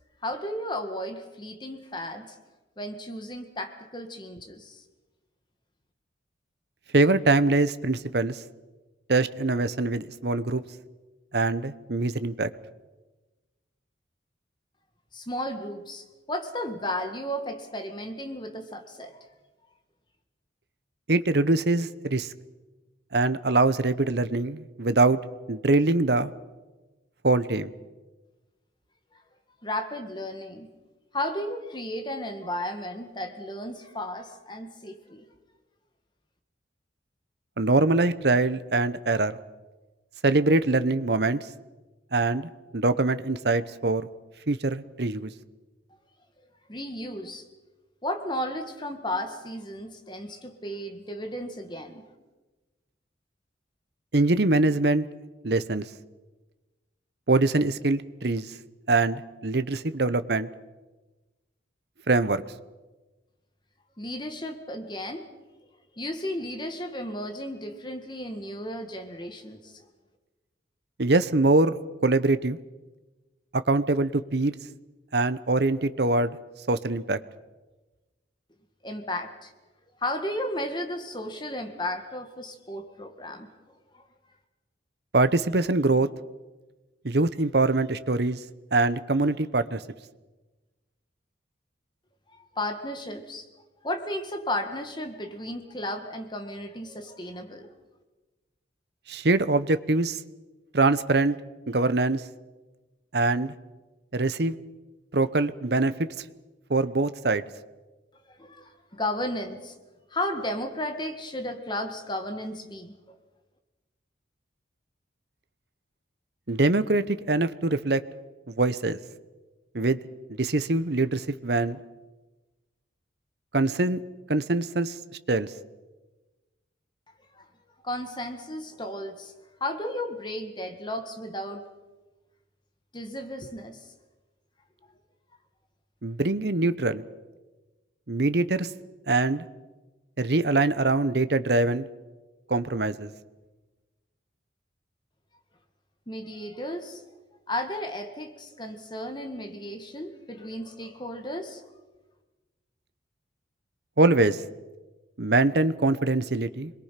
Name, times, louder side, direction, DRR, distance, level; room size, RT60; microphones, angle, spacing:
voice 1, 0.2-2.4 2.8-4.8 15.1-19.3 29.6-30.7 31.1-35.3 46.7-47.4 48.0-52.1 64.0-65.3 66.0-69.9 78.8-79.5 80.0-83.5 83.9-84.0 92.3-93.5 93.8-97.7 108.3-109.8 110.1-113.2 127.3-127.5 127.8-129.3 129.6-131.6 132.9-133.8 146.1-147.0 147.5-151.6, left 1 dB, 25° left, 5 dB, 1.9 m, -34 dB
voice 2, 6.9-8.4 9.1-10.6 11.3-12.5 21.1-22.3 23.1-25.2 25.5-26.3 27.2-27.7 37.6-39.4 40.2-41.4 42.1-44.1 44.5-45.3 54.1-55.1 55.4-55.8 57.3-58.5 58.9-60.5 62.1-62.4 71.0-72.6 73.5-74.5 75.1-76.3 76.7-77.2 85.1-86.1 87.0-88.4 88.7-89.8 99.1-100.2 100.7-101.4 101.7-102.2 103.1-103.5 104.1-104.6 105.1-106.1 106.7-107.4 116.5-118.0 118.6-119.0 119.7-120.0 120.4-121.8 123.5-124.0 124.3-125.0 125.3-125.5 136.0-137.0 138.1-138.7 139.1-139.4 140.2-141.9 142.5-143.1 154.0-154.4 155.2-156.7, right 2 dB, 60° right, 13 dB, 0.9 m, -23 dB
27.0 x 21.5 x 5.9 m, 1.2 s
head